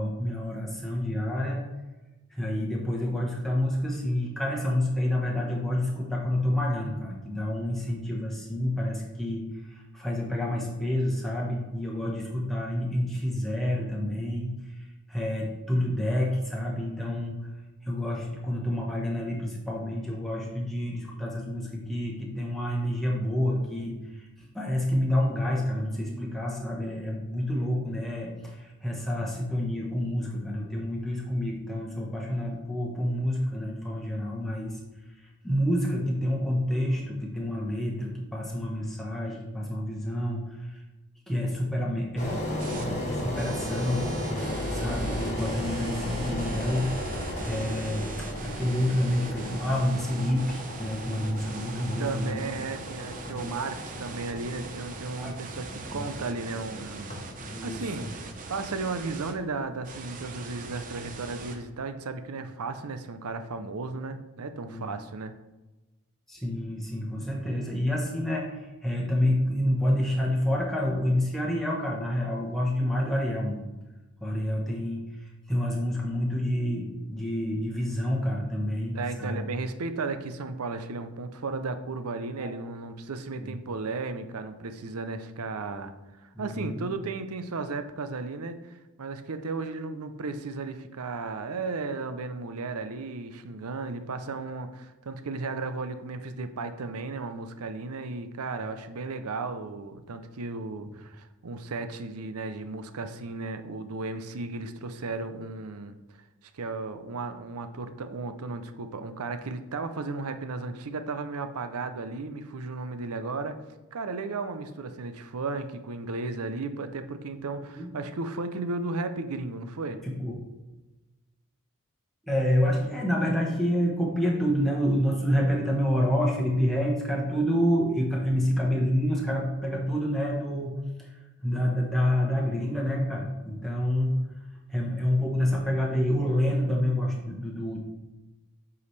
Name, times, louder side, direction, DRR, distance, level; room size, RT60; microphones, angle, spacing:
voice 1, 0.0-1.6 2.3-17.4 17.8-34.8 35.2-40.8 41.3-44.1 44.4-52.5 53.3-53.5 55.2-55.3 55.9-56.4 57.4-58.1 64.7-64.9 66.3-73.6 74.2-79.4 82.4-82.8 83.4-83.6 86.3-86.9 98.6-98.8 117.7-117.9 120.0-120.4 122.2-134.2 134.7-137.8, left 1 dB, ahead, -4 dB, 1.1 m, -28 dB
Engine, 42.2-59.1, left 1 dB, 30° left, 1.4 m, -35 dB
sound 1, 42.6-42.8 43.3-59.3 59.8-61.6, right 3 dB, 35° right, 0.7 m, -42 dB
voice 2, 52.0-58.1 58.5-65.3 78.9-106.0 106.5-113.6 113.9-120.0, right 3 dB, 85° right, 9 dB, 0.6 m, -35 dB
8.3 x 4.7 x 3.3 m, 1.1 s
head